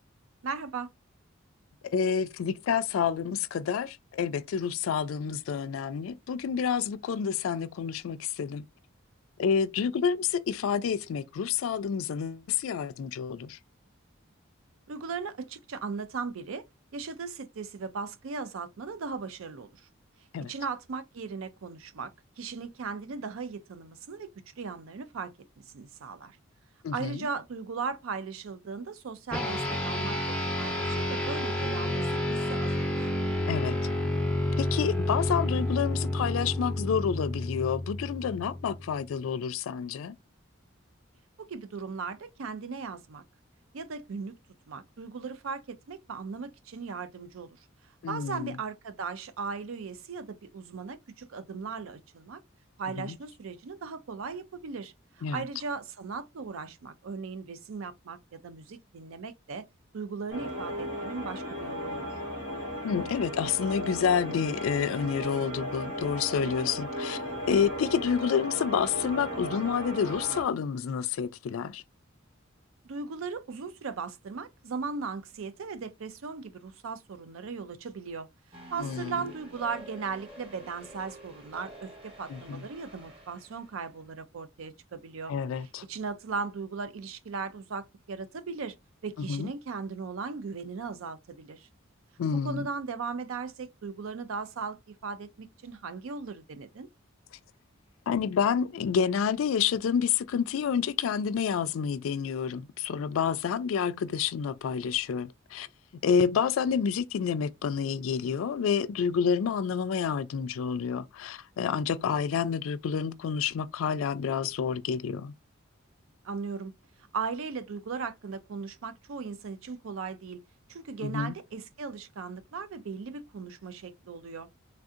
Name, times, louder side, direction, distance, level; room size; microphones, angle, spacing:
voice 1, 0.4-0.9 14.9-16.7 16.9-19.9 20.5-24.3 24.6-25.3 25.7-26.4 26.9-33.1 41.4-43.2 43.7-44.4 44.7-47.6 48.1-52.4 52.8-59.7 59.9-62.1 72.8-78.3 78.7-85.3 85.9-88.8 89.0-91.7 92.4-96.9 116.2-116.7 117.1-120.4 120.7-124.5, right 5 dB, 80° right, 0.5 m, -37 dB
voice 2, 1.8-8.6 9.4-13.6 20.3-20.5 26.8-27.2 33.5-33.8 34.6-40.2 48.0-48.6 53.0-53.2 55.2-55.4 62.8-67.2 67.5-71.8 78.8-79.2 82.3-82.6 85.3-85.8 89.3-89.5 92.2-92.7 98.1-105.7 106.0-115.3 121.0-121.4, left 7 dB, 80° left, 0.3 m, -29 dB
sound 1, 29.3-39.0, left 1 dB, 5° left, 0.7 m, -30 dB
sound 2, 60.3-70.4, equal, 65° right, 1.9 m, -36 dB
sound 3, 78.5-83.8, equal, 30° right, 1.1 m, -48 dB
3.3 x 2.6 x 2.4 m
head